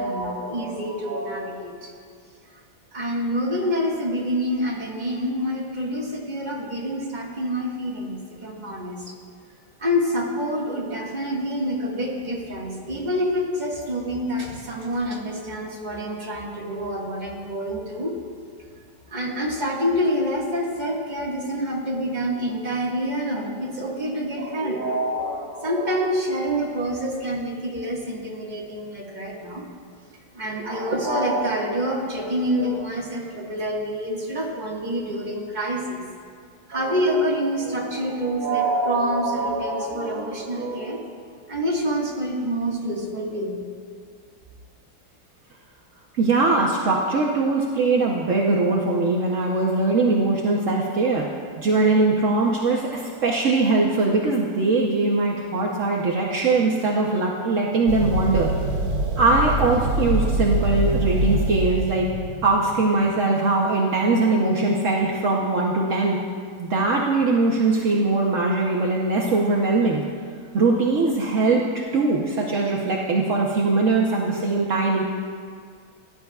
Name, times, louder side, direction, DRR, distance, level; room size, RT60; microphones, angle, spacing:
voice 1, 0.0-1.9 2.9-9.2 9.8-18.1 19.1-29.6 30.3-36.0 36.7-41.1 41.5-43.6, equal, 20° right, -3 dB, 1.6 m, -27 dB
voice 2, 46.2-58.5 59.2-62.1 62.4-66.2 66.6-70.0 70.5-75.0, right 3 dB, 55° right, -2 dB, 0.8 m, -21 dB
sound 1, 57.9-63.0, right 1 dB, 90° right, 2.1 m, -24 dB
19.0 x 11.0 x 2.4 m, 2.1 s
omnidirectional pair, 2.4 m